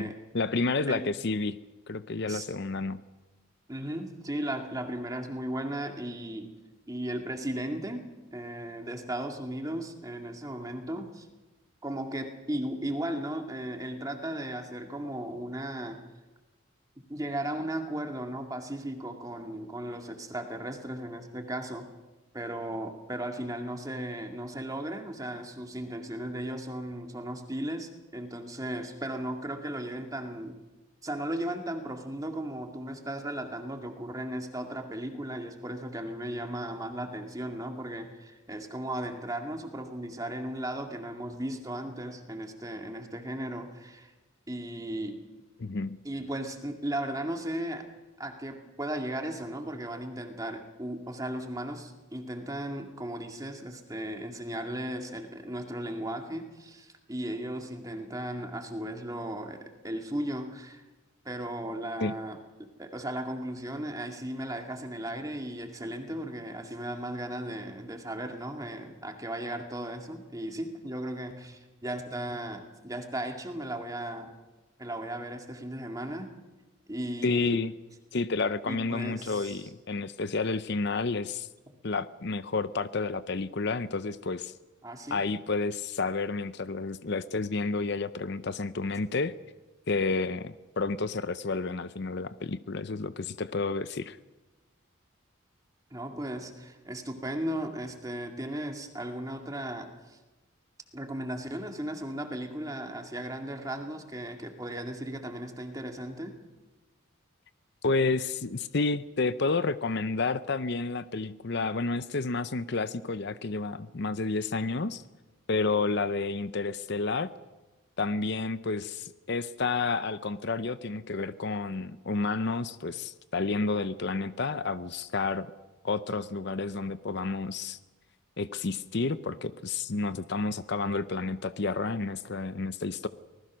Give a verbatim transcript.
La primera es la que sí vi, creo que ya la segunda no. Ujú, sí, la, la primera es muy buena y, y el presidente eh, de Estados Unidos en ese momento, como que i- igual, ¿no? Eh, él trata de hacer como una, llegar a un acuerdo, ¿no? Pacífico con, con los extraterrestres en este caso, pero, pero al final no se, no se logre, o sea, sus intenciones de ellos son, son hostiles, entonces, pero no creo que lo lleven tan, o sea, no lo llevan tan profundo como tú me estás relatando que ocurre en esta otra película y es por eso que a mí me llama más la atención, ¿no? Porque es como adentrarnos o profundizar en un lado que no hemos visto antes en este, en este género. Y, Ujú. y pues la verdad no sé a qué pueda llegar eso, ¿no? Porque van a intentar, u- o sea, los humanos intentan, como dices, este, enseñarles el- nuestro lenguaje y ellos intentan a su vez lo, el suyo, pero Sí. la, o sea, la conclusión ahí sí me la dejas en el aire y excelente porque así me dan más ganas de, de saber, ¿no? Eh, a qué va a llegar todo eso. Y sí, yo creo que ya está, ya está hecho, me la voy a, me la voy a ver este fin de semana. Y, Sí, sí, te la y recomiendo mucho y pues, en especial el final es la mejor parte de la película, entonces pues ahí así, puedes saber mientras la, la estés viendo y haya preguntas en tu mente que pronto se resuelven al final de la película, eso es lo que sí te puedo decir. ¿no? Pues estupendo. Este, ¿tienes alguna otra recomendación? ¿Así una segunda película hacia grandes rasgos que, que podrías decir que también está interesante? Pues sí, te puedo recomendar también la película, bueno, este es más un clásico ya que lleva más de diez años, pero la de Interestelar también, pues esta al contrario tiene que ver con humanos pues saliendo del planeta a buscar otros lugares donde podamos existir porque pues nos estamos acabando el planeta Tierra en esta, en esta historia.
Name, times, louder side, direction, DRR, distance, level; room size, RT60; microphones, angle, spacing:
voice 1, 0.0-1.6 1.9-3.0 45.6-46.0 62.0-62.1 77.2-77.7 78.1-81.5 81.8-84.5 85.1-89.3 89.9-94.2 107.8-115.0 115.5-117.3 118.0-125.5 125.8-127.8 128.4-133.1, left 3 dB, 55° left, 14 dB, 0.6 m, -30 dB
voice 2, 3.7-6.5 6.9-11.3 11.8-16.0 17.1-21.9 22.3-30.6 31.0-44.1 44.5-45.3 46.0-47.9 48.2-60.9 61.2-74.3 74.8-76.3 76.9-77.6 78.7-79.7 84.8-85.2 95.9-100.2 100.9-106.4, right 1 dB, 15° right, 4 dB, 2.2 m, -36 dB
25.5 x 19.5 x 6.3 m, 1.2 s
head